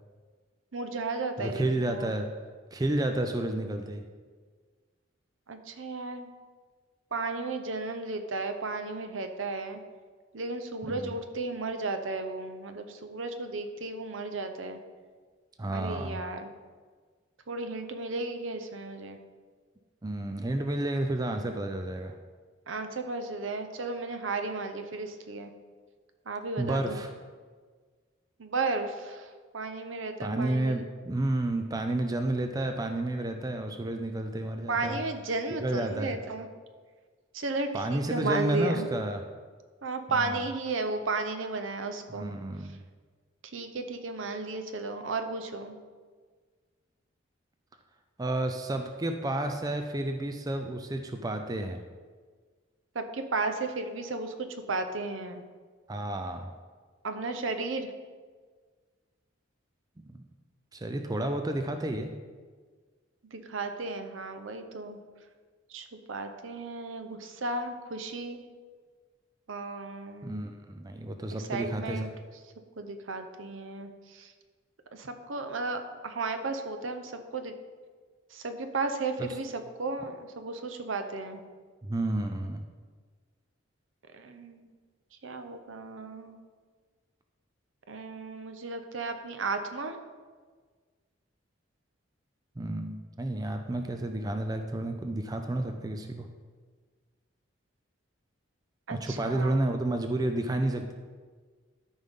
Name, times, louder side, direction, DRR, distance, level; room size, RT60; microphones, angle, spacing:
voice 1, 0.7-2.1 5.5-6.3 7.1-9.8 10.3-14.8 15.7-16.5 17.5-19.2 22.7-25.5 26.3-27.0 28.4-29.3 29.5-30.9 34.7-36.5 37.3-38.9 39.8-42.3 43.5-45.8 52.9-55.4 57.0-57.9 63.3-65.0 65.7-68.4 69.5-70.5 71.5-72.1 72.8-74.3 74.9-77.5 78.3-81.4 84.1-84.7 85.2-86.4 87.9-90.0 98.9-99.6, right 3 dB, 75° right, 7 dB, 0.8 m, -34 dB
voice 2, 1.4-2.3 2.7-4.0 10.8-11.2 15.6-16.2 20.0-22.1 26.6-27.1 30.2-35.0 35.5-36.2 37.7-39.2 40.1-40.4 42.1-42.8 48.2-51.8 55.9-56.5 60.7-62.1 70.2-72.1 79.2-79.4 81.8-82.6 92.6-96.3 98.9-101.0, right 1 dB, 20° right, 6 dB, 0.4 m, -31 dB
13.0 x 5.3 x 3.6 m, 1.5 s
head